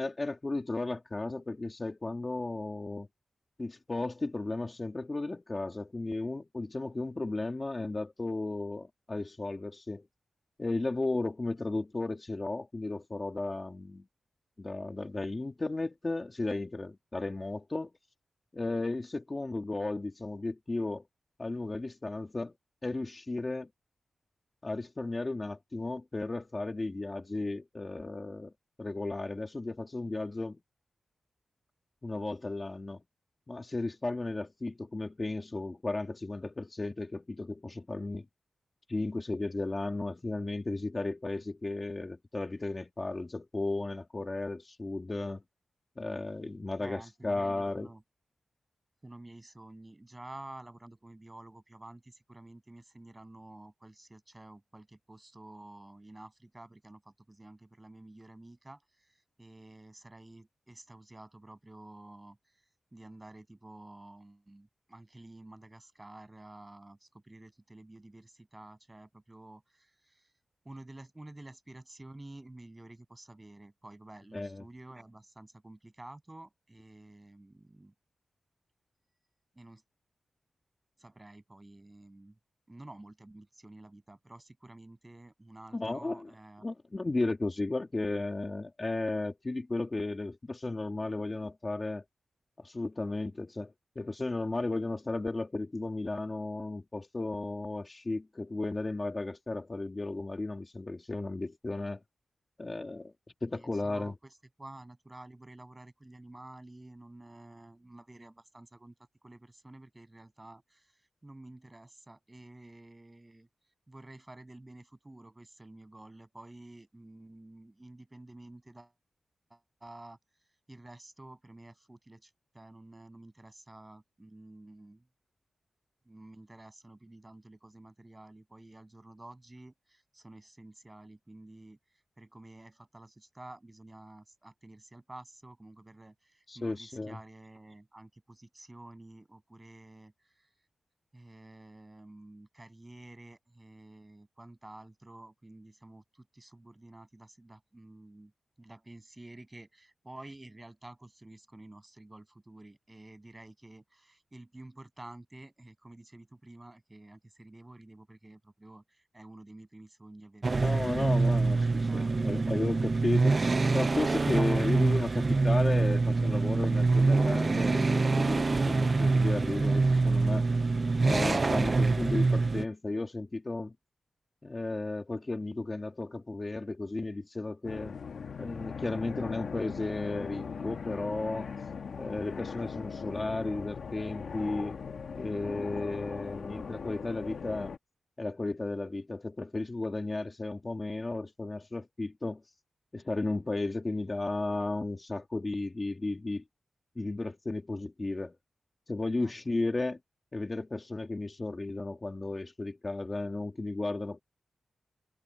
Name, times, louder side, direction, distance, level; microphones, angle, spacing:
voice 1, 0.0-3.1 3.6-10.0 10.6-14.1 14.6-17.9 18.5-21.0 21.4-22.5 22.8-23.7 24.6-28.5 28.8-30.6 32.0-33.0 33.5-38.3 38.9-45.4 46.0-47.9 74.3-74.6 85.7-86.3 86.6-92.0 92.6-102.0 102.6-103.1 103.4-104.1 136.5-137.2 160.6-161.6 161.9-170.5 171.0-173.7 174.4-177.9 178.4-181.5 182.0-184.8 185.2-187.7 188.2-192.4 192.9-196.4 197.0-198.3 198.9-200.0 200.3-204.2, left 2 dB, 25° left, 2.4 m, -34 dB
voice 2, 46.8-48.0 49.0-62.6 62.9-70.3 70.6-77.9 79.5-79.8 81.0-82.4 82.7-86.7 103.5-108.9 109.2-113.5 113.9-118.9 119.5-120.2 120.7-125.1 126.0-131.8 132.2-140.5 141.1-148.3 148.6-160.8 161.5-162.5 199.2-199.3, right 2 dB, 20° right, 7.6 m, -51 dB
sound 1, 160.4-172.6, right 3 dB, 35° right, 0.3 m, -25 dB
sound 2, 177.6-187.8, left 6 dB, 75° left, 1.5 m, -39 dB
wide cardioid pair, 130°, 0 cm